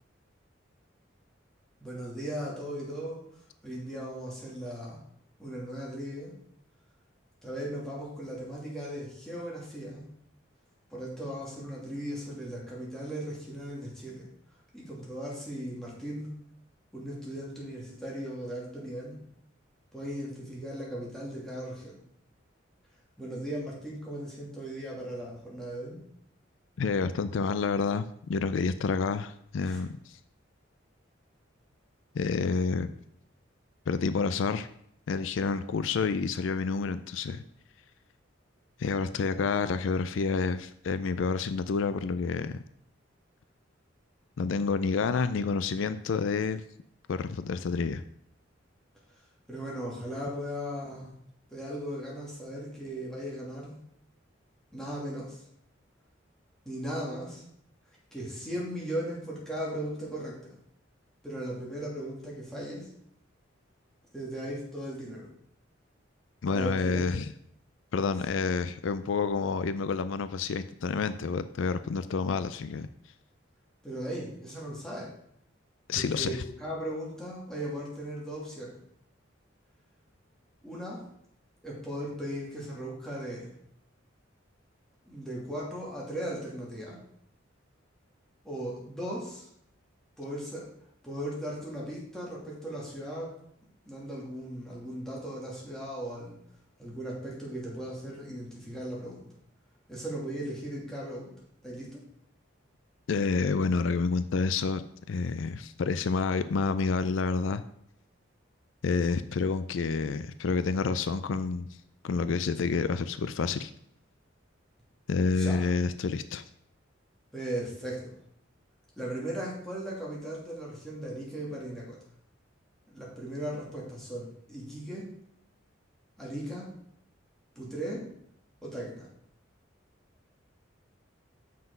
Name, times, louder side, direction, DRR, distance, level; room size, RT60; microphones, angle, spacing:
voice 1, 1.8-3.2 3.6-5.0 5.4-6.3 7.4-10.1 10.9-14.3 14.7-16.3 16.9-19.2 19.9-22.0 23.2-26.0 29.6-29.8 49.5-51.1 51.5-53.8 54.7-55.4 56.6-57.4 58.1-60.6 61.2-62.9 64.1-65.3 66.5-67.2 73.8-75.1 75.9-78.8 80.6-81.0 81.6-83.5 85.1-87.0 88.4-89.5 90.2-90.7 91.0-93.3 93.9-96.4 96.8-99.3 99.9-101.3 101.6-102.0 115.4-115.6 117.3-118.2 119.0-122.0 122.9-125.0 126.2-126.7 127.6-128.0 128.6-129.1, right 1 dB, 5° left, -6 dB, 2.6 m, -37 dB
voice 2, 26.8-30.2 32.1-32.9 33.9-34.7 35.1-37.4 38.8-42.6 44.4-46.6 47.1-48.0 66.4-67.2 67.9-72.9 75.9-76.4 103.1-107.6 108.8-111.7 112.0-113.7 115.1-116.4, left 4 dB, 75° left, 12 dB, 0.4 m, -29 dB
7.6 x 5.9 x 5.3 m, 0.69 s
head